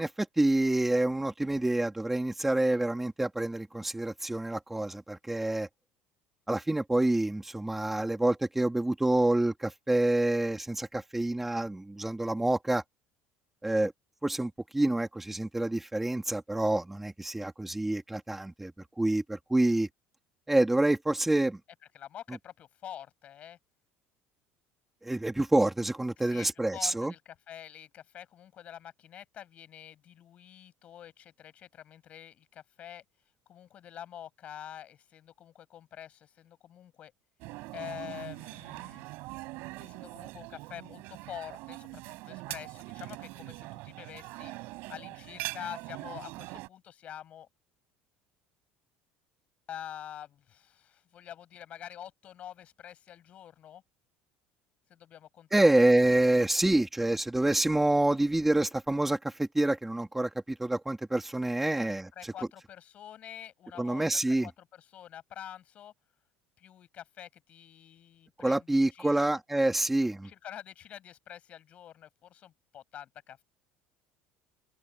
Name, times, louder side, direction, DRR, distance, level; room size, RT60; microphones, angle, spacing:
voice 1, 0.0-5.7 6.5-12.8 13.6-13.9 14.2-18.7 19.0-19.9 20.5-21.6 25.0-27.1 55.5-62.1 63.8-64.5 68.4-70.3, right 2 dB, 5° right, 2.1 m, -27 dB
voice 2, 21.9-23.6 26.2-26.5 26.7-33.0 33.5-37.1 37.7-39.0 39.8-44.5 44.9-47.5 49.7-53.8 54.9-55.9 61.7-61.8 62.2-65.9 66.6-69.3 70.2-73.4, left 10 dB, 30° left, 7.5 m, -46 dB
sound 1, 37.4-46.7, right 23 dB, 60° right, 7.6 m, -42 dB
open air
cardioid pair, 180°, 4 cm